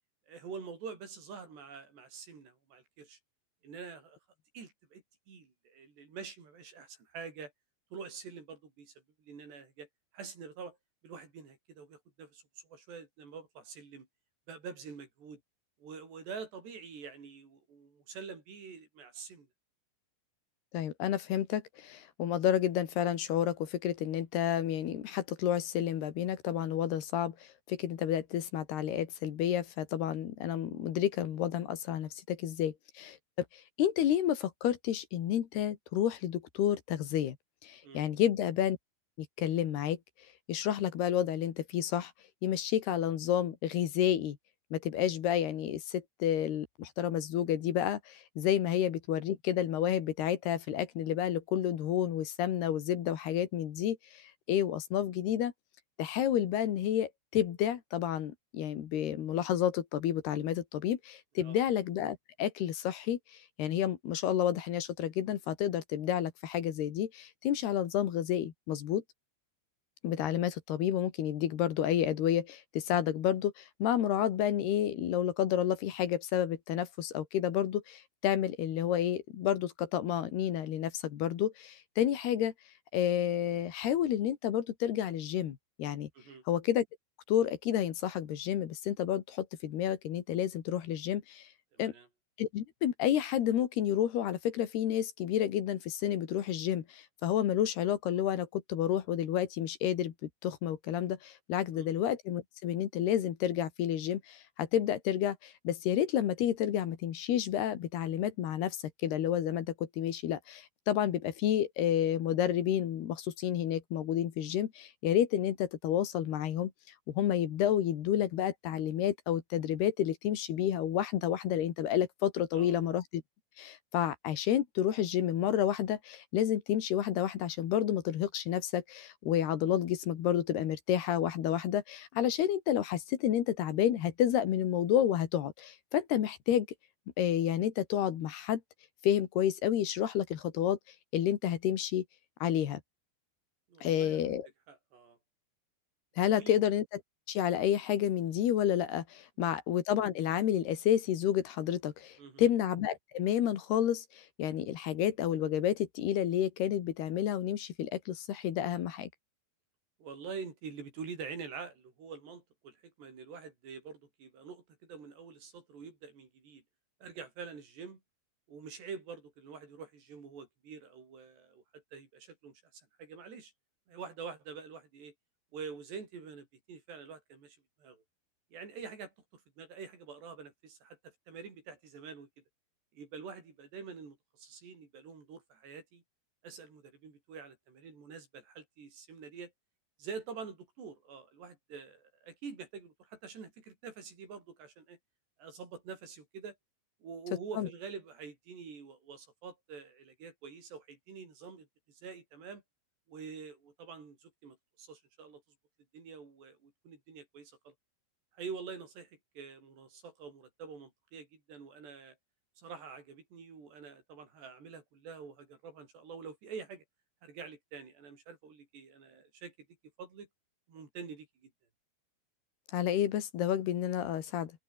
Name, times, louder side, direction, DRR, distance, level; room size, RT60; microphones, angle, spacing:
voice 1, 0.3-3.2 3.6-4.2 4.5-7.5 7.9-9.9 10.1-10.8 11.0-12.4 12.7-14.1 14.5-15.4 15.8-19.5 37.8-38.1 61.4-61.6 86.2-86.4 91.7-92.1 101.7-101.9 122.5-122.8 143.7-144.3 144.7-145.2 146.4-146.6 149.4-149.5 152.2-152.5 160.0-164.6 164.9-166.6 167.0-168.0 168.5-173.5 173.9-175.1 175.5-178.0 178.5-182.3 182.9-186.0 186.4-189.5 190.0-195.0 195.4-196.6 197.0-202.6 203.1-205.4 205.9-207.7 208.3-212.2 212.6-216.8 217.2-219.5 220.0-220.3 220.7-221.5, right 5 dB, 70° right, 7.7 m, -46 dB
voice 2, 20.7-33.2 33.5-37.4 37.6-38.8 39.4-40.0 40.5-42.1 42.4-44.4 44.7-55.5 56.0-69.0 70.0-82.5 82.9-86.1 86.5-86.9 87.3-91.5 91.8-91.9 92.4-108.8 109.0-116.7 117.1-123.2 123.6-136.7 137.2-138.6 139.0-140.8 141.1-142.1 142.4-142.8 143.8-144.5 146.2-147.0 147.3-159.1 197.6-197.7 222.7-224.5, left 10 dB, 70° left, 3.8 m, -30 dB
open air
omnidirectional pair, 5.0 m